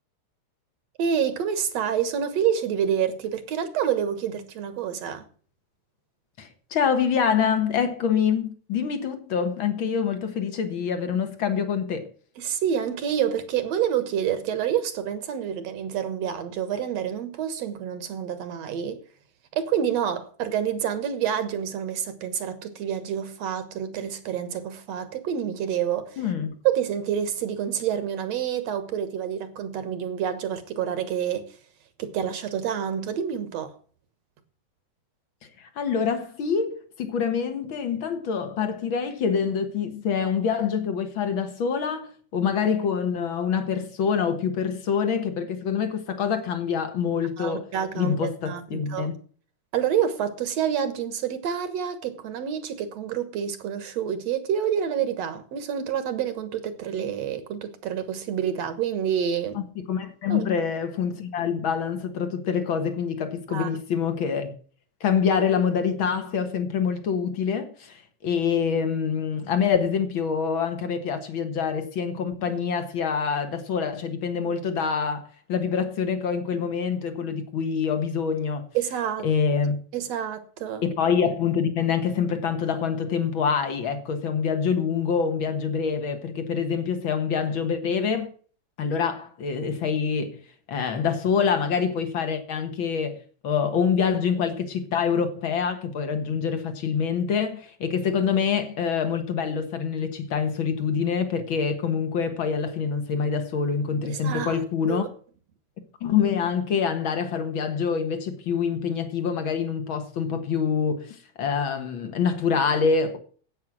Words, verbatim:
Ehi, come stai? Sono felice di vederti perché in realtà volevo chiederti una cosa. Ciao Viviana, eccomi, dimmi tutto, anche io molto felice di avere uno scambio con te. Eh sì, anche io perché volevo chiederti, allora io sto pensando di organizzare un viaggio, vorrei andare in un posto in cui non sono andata mai e quindi no, organizzando il viaggio mi sono messa a pensare a tutti i viaggi che ho fatto, tutte le esperienze che ho fatto e quindi mi chiedevo, Mm. tu ti sentiresti di consigliarmi una meta oppure ti va di raccontarmi di un viaggio particolare che, che ti ha lasciato tanto? Dimmi un po'. Allora sì, sicuramente, intanto partirei chiedendoti se è un viaggio che vuoi fare da sola o magari con eh, una persona o più persone, che perché secondo me questa cosa cambia molto Cambia, cambia tanto. l'impostazione. Allora, io ho fatto sia viaggi in solitaria che con amici che con gruppi di sconosciuti e ti devo dire la verità, mi sono trovata bene con tutte e tre le, con tutte e tre le possibilità, quindi Infatti, come non so. sempre funziona il balance tra tutte le cose, quindi capisco Ah, benissimo che cambiare la modalità sia sempre molto utile. E mm, a me, ad esempio, anche a me piace viaggiare sia in compagnia sia da sola, cioè dipende molto dalla vibrazione che ho in quel momento e quello di cui ho bisogno. esatto, E, e esatto. poi appunto dipende anche sempre tanto da quanto tempo hai, ecco, se è un viaggio lungo o un viaggio breve, perché per esempio se è un viaggio breve, allora eh, sei eh, da sola, magari puoi fare anche eh, o un viaggio in qualche città europea che puoi raggiungere facilmente e che secondo me è molto bello stare nelle città in solitudine perché comunque poi alla fine non sei mai da solo, incontri sempre qualcuno. Esatto. Come anche andare a fare un viaggio invece più impegnativo, magari in un posto un po' più ehm, naturale.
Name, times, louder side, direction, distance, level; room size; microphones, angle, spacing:
voice 1, 1.0-5.3 12.4-19.0 19.5-26.2 26.6-31.6 32.0-33.7 47.4-49.1 49.7-59.6 60.3-60.5 63.5-63.7 78.7-79.3 79.9-80.8 104.1-104.6 104.9-105.1, right 8 dB, 65° right, 2.3 m, -28 dB
voice 2, 6.4-12.1 26.2-26.6 35.6-47.7 48.0-49.1 59.6-64.5 65.0-78.6 79.2-79.8 80.8-88.3 88.8-90.4 90.7-105.1 106.0-113.2, left 6 dB, 50° left, 1.9 m, -26 dB
9.6 x 8.7 x 6.0 m
omnidirectional pair, 3.3 m